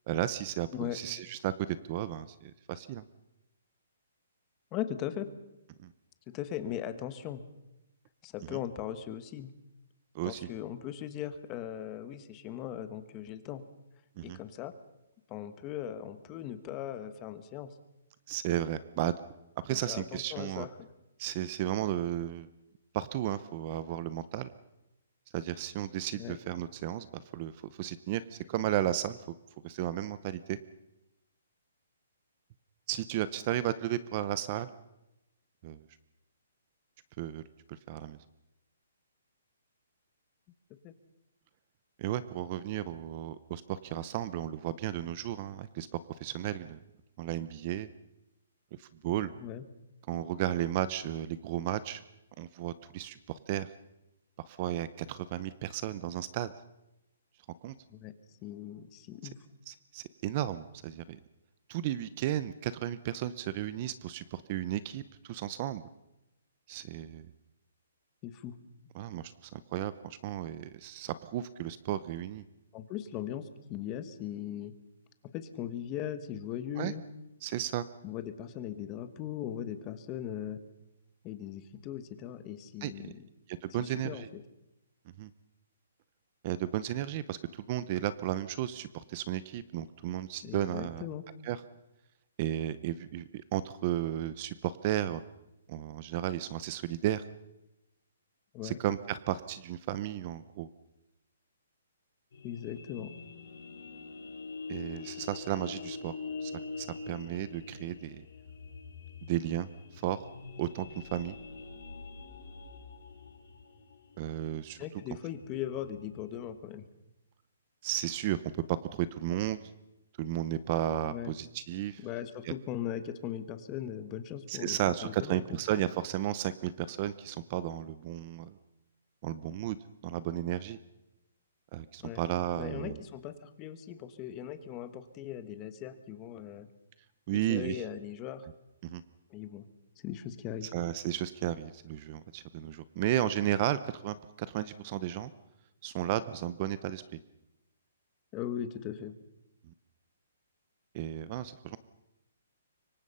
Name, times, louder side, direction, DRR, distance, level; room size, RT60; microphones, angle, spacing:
voice 1, 0.1-1.5 1.9-3.0 5.8-5.9 8.5-8.6 10.1-10.5 14.2-14.4 18.3-19.1 19.6-20.7 21.2-22.5 22.9-24.5 25.3-27.5 27.8-29.2 29.6-30.6 32.9-34.7 35.6-35.8 37.2-37.4 37.7-38.2 42.0-45.9 46.2-46.8 47.2-47.9 48.8-49.3 50.1-52.0 52.4-53.7 54.4-56.5 57.6-57.7 59.7-61.2 61.7-65.8 66.7-67.3 68.9-72.4 76.8-76.9 77.4-77.9 82.8-82.9 83.5-84.3 85.2-85.3 86.4-91.1 91.4-91.6 92.4-95.2 95.7-97.2 98.6-100.7 104.7-106.1 106.4-106.5 106.8-108.2 109.2-110.2 110.6-111.4 114.2-114.8 117.8-118.4 118.7-119.6 120.2-122.0 122.4-122.5 124.5-128.6 129.2-129.8 130.0-130.8 131.7-133.0 137.3-137.8 138.8-139.0 140.7-144.2 144.5-145.3 145.8-147.2 149.7-149.8 150.9-151.8, right 12 dB, 25° right, 16 dB, 0.7 m, -34 dB
voice 2, 4.7-5.3 6.3-7.4 8.2-9.5 10.2-13.6 14.2-14.7 15.3-17.7 19.7-20.9 26.2-26.4 40.8-40.9 49.4-49.6 57.9-58.1 58.4-59.3 68.2-68.5 72.7-74.7 75.3-77.0 78.0-80.6 81.2-83.2 83.8-84.2 90.4-91.2 98.5-98.8 102.4-103.1 114.8-116.8 121.0-121.3 122.0-125.6 132.0-132.2 132.6-136.7 137.5-138.5 139.3-139.7 140.0-140.7 148.3-149.1, left 10 dB, 20° left, 11 dB, 1.4 m, -39 dB
sound 1, 102.3-116.4, left 4 dB, 55° left, 6.0 m, -45 dB
25.5 x 23.5 x 5.6 m, 0.91 s
hypercardioid pair, 175°, 0 cm